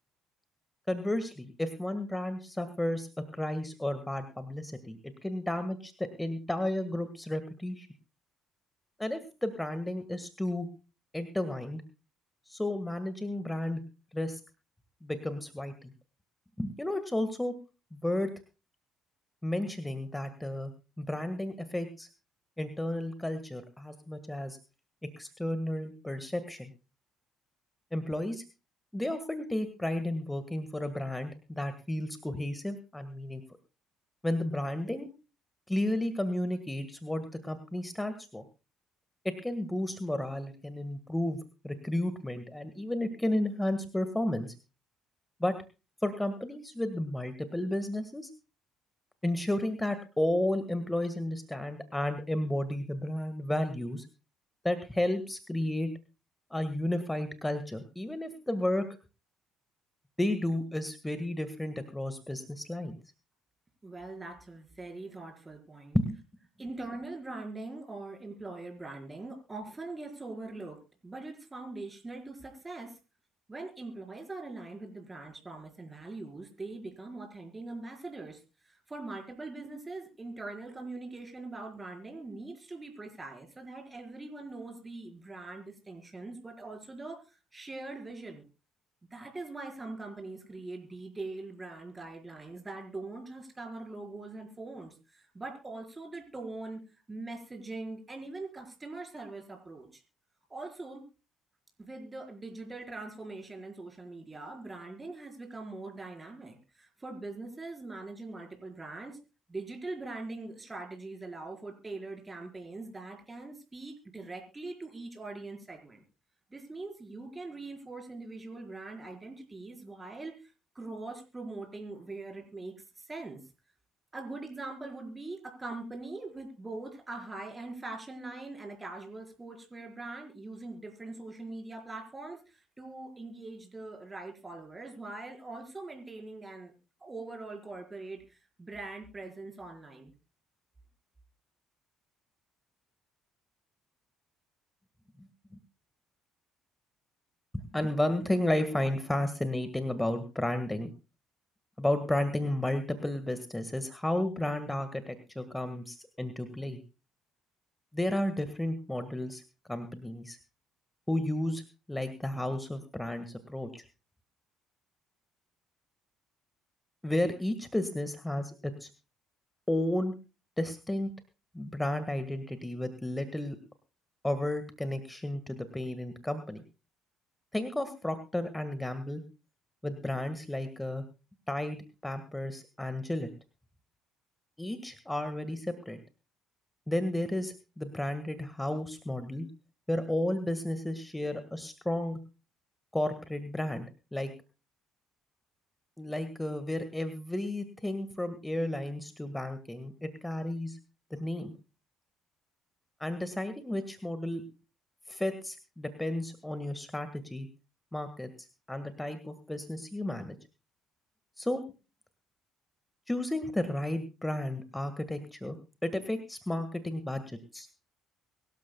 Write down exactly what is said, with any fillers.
Conversely, if one brand suffers a crisis or bad publicity, it can damage the entire group's reputation. And if the branding is too intertwined, so managing brand risk becomes vital. You know, it's also worth mentioning that uh, branding affects internal culture as much as external perception. Employees, they often take pride in working for a brand that feels cohesive and meaningful. When the branding clearly communicates what the company stands for, it can boost morale, it can improve recruitment, and even it can enhance performance. But for companies with multiple businesses, ensuring that all employees understand and embody the brand values that helps create a unified culture, even if the work they do is very different across business lines. Well, that's a very thoughtful point. Internal branding or employer branding often gets overlooked, but it's foundational to success. When employees are aligned with the brand's promise and values, they become authentic ambassadors. For multiple businesses, internal communication about branding needs to be precise so that everyone knows the brand distinctions but also the shared vision. That is why some companies create detailed brand guidelines that don't just cover logos and fonts, but also the tone, messaging, and even customer service approach. Also, with the digital transformation and social media, branding has become more dynamic. For businesses managing multiple brands, digital branding strategies allow for tailored campaigns that can speak directly to each audience segment. This means you can reinforce individual brand identities while cross promoting where it makes sense. A good example would be a company with both a high end fashion line and a casual sportswear brand using different social media platforms to engage the right followers while also maintaining an overall corporate brand presence online. And one thing I find fascinating about branding, about branding multiple businesses, is how brand architecture comes into play. There are different models, companies who use like the house of brands approach, where each business has its own distinct brand identity with little overt connection to the parent company. Think of Procter and Gamble with brands like uh, Tide, Pampers, and Gillette. Each are very separate. Then there is the branded house model where all businesses share a strong corporate brand like like uh, where everything from airlines to banking it carries the name, and deciding which model fits depends on your strategy, markets, and the type of business you manage. So choosing the right brand architecture it affects marketing budgets,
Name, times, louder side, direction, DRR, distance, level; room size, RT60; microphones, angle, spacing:
voice 1, 0.9-3.1 3.3-7.9 9.0-10.7 11.1-11.8 12.5-13.8 14.1-14.4 15.0-15.9 16.6-17.5 17.9-18.3 19.4-20.7 21.0-22.1 22.6-24.6 25.2-26.7 27.9-28.4 28.9-33.4 34.2-35.1 35.7-38.4 39.2-41.4 41.6-44.5 45.4-45.5 46.0-48.3 49.2-54.1 54.6-55.9 56.5-58.9 60.2-63.0 65.9-66.2 145.2-145.6 147.7-150.9 151.8-156.8 157.9-159.4 159.7-160.4 161.1-161.6 161.9-163.8 167.0-168.9 169.7-170.1 170.6-171.1 171.5-173.6 174.2-176.6 177.5-179.2 179.8-181.0 181.5-183.3 184.6-186.0 186.9-189.5 189.9-192.2 192.9-194.3 196.0-200.8 201.1-201.5 203.0-204.4 205.1-207.5 207.9-208.3 208.7-210.4 211.4-211.6 213.1-217.8, left 1 dB, 10° left, 10 dB, 1.8 m, -32 dB
voice 2, 63.8-66.0 66.6-73.0 73.5-78.4 78.6-88.4 89.1-96.8 97.1-100.0 100.5-101.0 101.8-109.2 109.5-116.0 116.5-123.4 124.1-136.7 137.0-140.1, right 2 dB, 25° right, 2 dB, 5.0 m, -42 dB
24.0 x 13.0 x 2.3 m, 0.31 s
hypercardioid pair, 55°, 0 cm